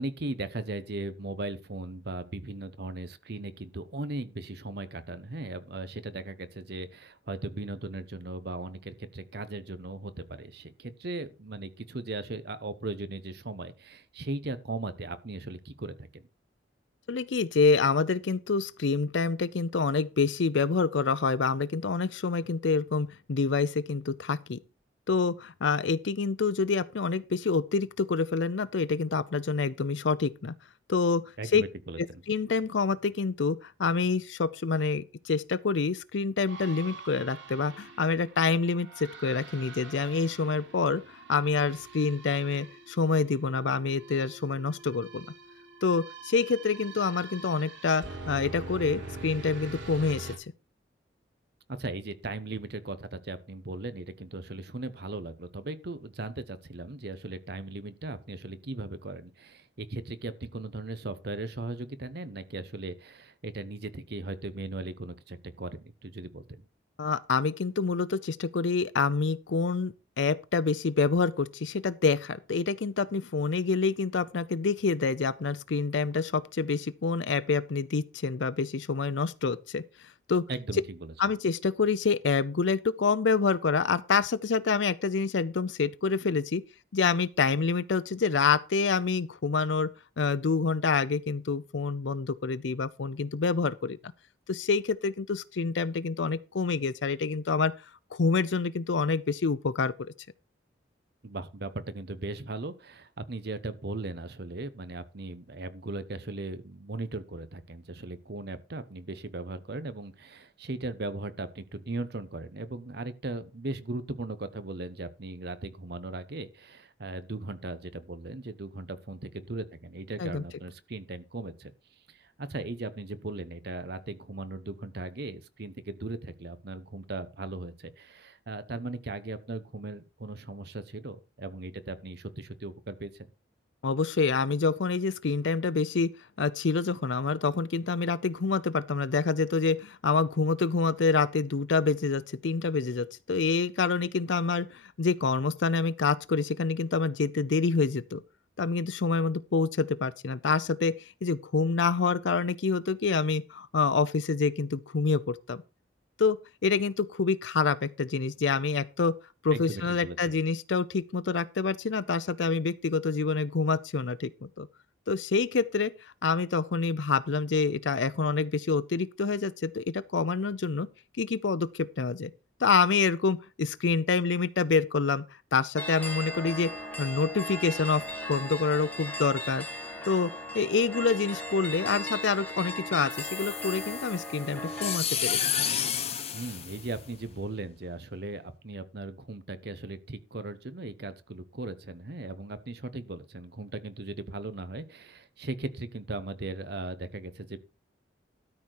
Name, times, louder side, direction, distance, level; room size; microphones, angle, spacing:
voice 1, 0.0-16.2 31.4-32.0 51.8-66.6 80.5-81.1 101.2-121.7 122.1-133.1 159.5-160.4 186.3-197.6, right 2 dB, 60° right, 1.0 m, -38 dB
voice 2, 17.1-24.6 25.1-30.5 30.9-31.2 31.5-31.6 32.0-41.0 41.3-45.3 45.8-50.3 67.0-79.8 80.3-80.4 81.2-86.6 86.9-89.9 90.2-94.0 94.5-97.7 98.1-99.9 120.2-120.4 133.8-136.1 136.4-148.2 148.6-155.6 156.2-159.1 159.4-164.7 165.1-165.9 166.2-170.9 171.2-172.3 172.6-175.2 175.5-178.0 178.3-179.7 180.0-185.4, left 4 dB, 80° left, 0.5 m, -27 dB
sound 1, 36.5-50.4, right 3 dB, 90° right, 3.8 m, -45 dB
sound 2, 175.8-185.0, left 1 dB, 10° left, 1.4 m, -37 dB
sound 3, 183.1-187.5, left 9 dB, 35° left, 0.9 m, -31 dB
13.0 x 4.3 x 6.4 m
head